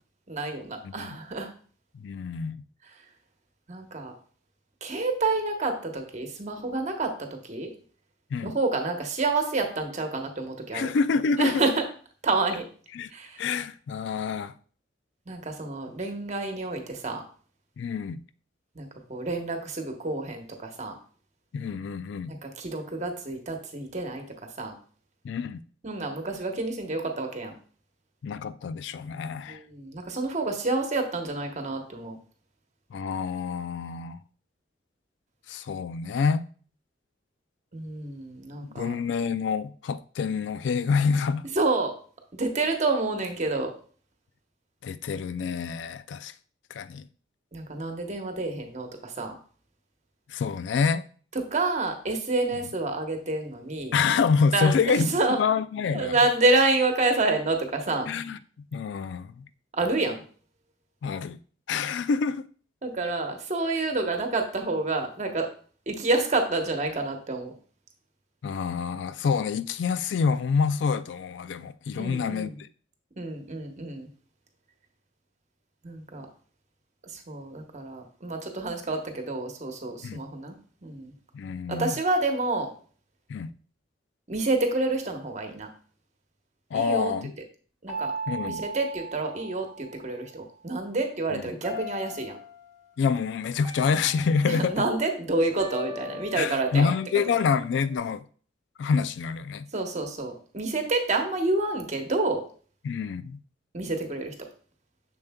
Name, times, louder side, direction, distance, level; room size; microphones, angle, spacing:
voice 1, 0.3-1.5 3.7-4.1 4.8-7.1 7.4-7.7 8.4-10.9 11.4-11.8 12.2-12.6 13.1-13.4 15.3-17.2 18.7-20.9 22.3-24.2 24.6-24.7 25.8-27.5 29.5-32.2 37.7-38.9 41.6-41.9 42.3-43.7 47.5-49.4 51.5-53.9 54.5-55.4 55.9-58.1 59.7-60.2 62.8-65.5 65.9-67.5 72.0-72.6 73.2-74.1 75.8-76.3 77.1-80.6 80.8-81.1 81.7-82.7 84.3-85.7 86.7-87.1 87.8-88.1 88.4-92.4 94.4-96.9 99.7-102.4 103.7-104.3, right 2 dB, 40° right, 1.0 m, -28 dB
voice 2, 0.8-1.2 1.9-2.6 8.3-8.5 10.7-11.6 12.9-13.1 13.4-14.5 17.8-18.2 21.5-22.3 25.2-25.6 28.2-29.6 32.9-34.2 35.5-36.4 38.8-41.4 44.8-46.3 46.7-47.1 50.3-51.1 53.9-56.2 58.1-59.5 61.0-61.4 61.7-62.5 68.4-72.5 80.0-80.2 81.3-82.0 83.3-83.5 86.7-87.3 88.3-88.6 91.3-91.4 93.0-94.9 96.4-98.3 98.8-99.7 102.8-103.4, left 5 dB, 70° left, 0.3 m, -27 dB
sound 1, 87.9-90.2 91.6-92.7 93.6-94.9 95.6-98.0, right 1 dB, ahead, 1.2 m, -39 dB
7.0 x 6.6 x 2.2 m
head